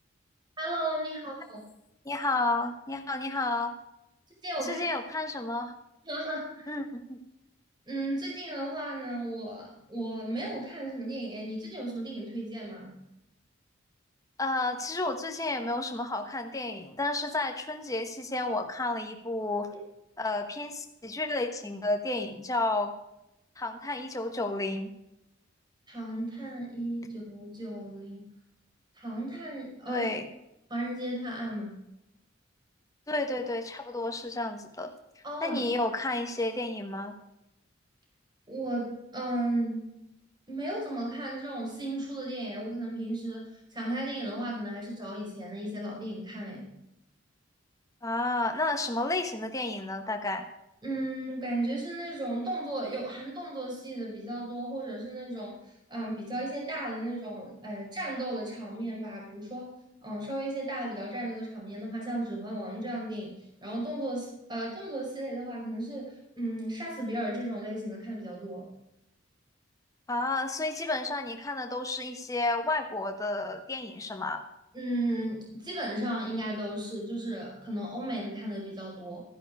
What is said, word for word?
Hello，你好。你好，你好，你好，最近你最近有我看，看什么？嗯，嗯，最近的话呢，我我没有看什么电影。哎，你最近有什么电影推荐吗？呃，其实我最近也没有什么好看的电影，但是在春节期间，我看了一部呃偏喜剧类型的电影，叫《唐探一九九零》。《唐探一九九零》，《唐探》哦，是对，《华人街探案》吗？对对对，差不多是这样子的。那哦，你有看一些电影吗？我嗯没有怎么看这种新出的电影。我可能平时想看电影的话，可能还是找以前的一些老电影看。哎，啊，那什么类型的电影呢？大概？嗯，感觉是那种动作有含动作戏的比较多，或者是那种嗯比较一些大的那种呃战斗的场面吧。比如说嗯稍微一些大的比较战斗的场面的话，像《指环王》这样的电影。然后动作戏呃动作系列的话，可能是嗯杀死比尔这种类型的看比较多。啊，所以基本上你看的都是一些外国的电影，是吗？嗯，基本上应该都是就是可能欧美的看的比较多。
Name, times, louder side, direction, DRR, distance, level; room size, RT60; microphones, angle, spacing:
voice 1, 0.6-1.6 4.4-4.8 6.0-6.7 7.9-13.0 25.9-28.3 28.9-30.1 30.7-31.7 35.2-35.6 38.5-39.9 40.5-46.7 50.8-59.7 60.0-68.7 74.7-79.2, right 1 dB, 20° right, -2 dB, 5.0 m, -35 dB
voice 2, 2.0-3.7 4.6-5.7 6.7-7.2 14.4-19.7 20.2-22.9 23.6-24.9 29.9-30.3 33.1-34.9 35.4-37.2 48.0-50.4 70.1-74.4, left 2 dB, 15° left, 4 dB, 1.2 m, -31 dB
13.5 x 10.5 x 4.9 m, 0.87 s
head